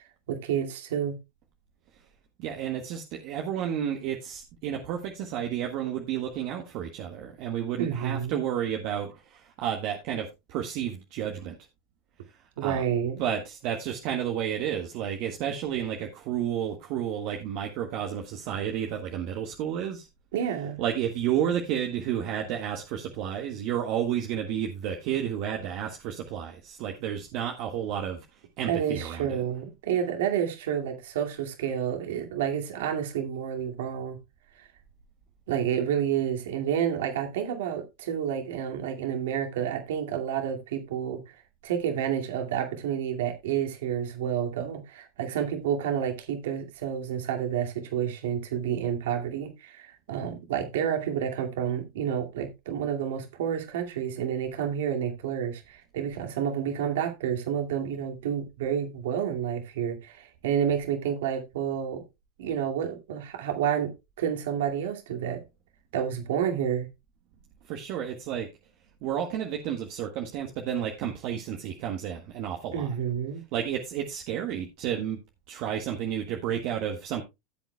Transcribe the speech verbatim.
with kids too. Yeah, and it's just everyone, it's in a perfect society, everyone would be looking out for each other, and we wouldn't mm-hmm. have to worry about uh, that kind of perceived judgment. Right. Uh, but that's just kind of the way it is, like, especially in like a cruel, cruel, like microcosm of society that like a middle school is. Yeah. Like if you're the kid who had to ask for supplies, you're always going to be the kid who had to ask for supplies. Like there's not a whole lot of empathy around true. it. Yeah, that, that is true. Like the social scale, it, like it's honestly morally wrong. Like it really is. And then like I think about too, like um like in America, I think a lot of people take advantage of the opportunity that is here as well though. Like some people kind of like keep themselves inside of that situation to be in poverty. Um, like there are people that come from, you know, like the, one of the most poorest countries, and then they come here and they flourish. They become, some of them become doctors, some of them, you know, do very well in life here. And it makes me think like, well, you know, what, how, why couldn't somebody else do that that was born here? For sure. It's like, we're all kind of victims of circumstance, but then like complacency comes in an awful lot. Mm-hmm. Like it's, it's scary to try something new, to break out of some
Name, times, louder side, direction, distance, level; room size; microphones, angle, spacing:
voice 1, 0.3-1.2 7.8-8.4 12.6-13.2 20.3-20.8 28.6-34.2 35.5-41.3 41.6-62.0 62.4-65.4 65.9-66.9 72.7-73.4, right 9 dB, 70° right, 2.3 m, -29 dB
voice 2, 2.4-11.6 12.3-12.8 13.2-20.1 20.8-28.2 28.6-29.4 67.7-68.5 69.0-72.9 73.5-75.2 75.5-77.2, right 9 dB, 55° right, 1.6 m, -31 dB
15.5 x 8.0 x 2.3 m
hypercardioid pair, 95°, 0 cm